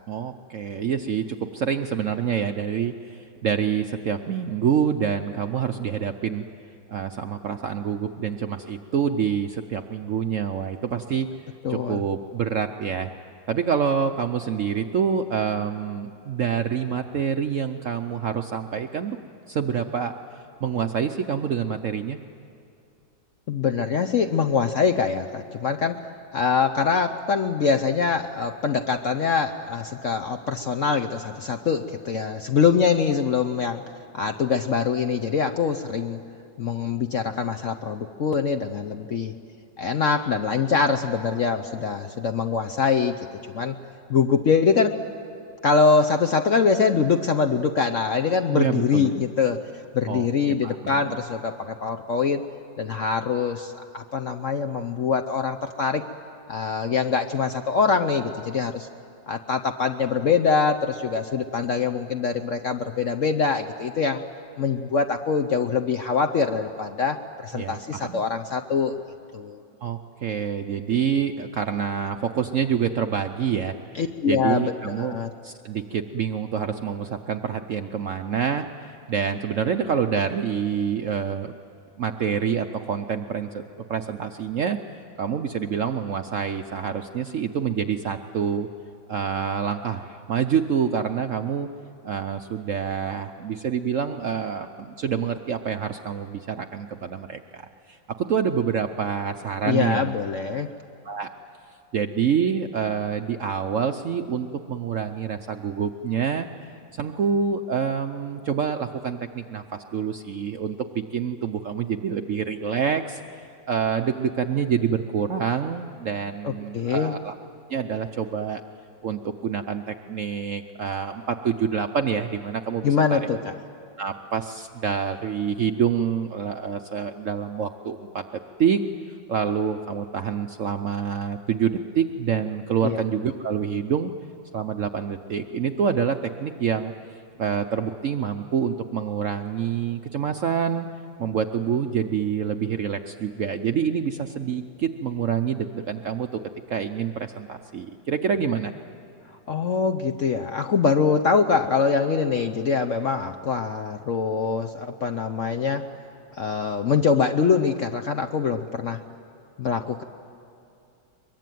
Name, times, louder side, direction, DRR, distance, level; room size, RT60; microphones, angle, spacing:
voice 1, 0.1-6.4 6.9-11.3 11.7-13.1 13.5-19.2 19.5-20.1 20.6-22.2 48.5-49.1 50.1-50.3 50.6-51.2 67.5-68.2 69.8-74.0 74.3-75.2 75.4-81.5 82.0-83.6 83.9-84.8 85.2-88.7 89.1-91.7 92.0-97.6 97.9-100.1 101.0-101.3 101.9-106.5 106.9-113.4 113.7-117.4 117.7-118.6 119.0-123.2 124.0-128.2 128.6-128.8 129.3-134.1 134.5-136.9 137.4-140.9 141.2-146.3 146.7-148.7, right 7 dB, 60° right, 7 dB, 0.8 m, -27 dB
voice 2, 11.6-12.0 23.5-26.0 26.3-33.8 34.1-36.2 36.6-39.3 39.8-43.2 43.5-43.8 44.1-45.0 45.6-52.4 52.8-56.0 56.5-58.9 59.3-64.2 64.6-69.0 69.3-69.6 74.0-75.3 99.6-100.7 116.4-117.1 122.8-123.5 132.8-133.0 149.5-155.8 156.3-159.0 159.6-160.0, left 5 dB, 60° left, 7 dB, 0.8 m, -23 dB
23.0 x 22.0 x 9.3 m, 2.6 s
omnidirectional pair, 2.0 m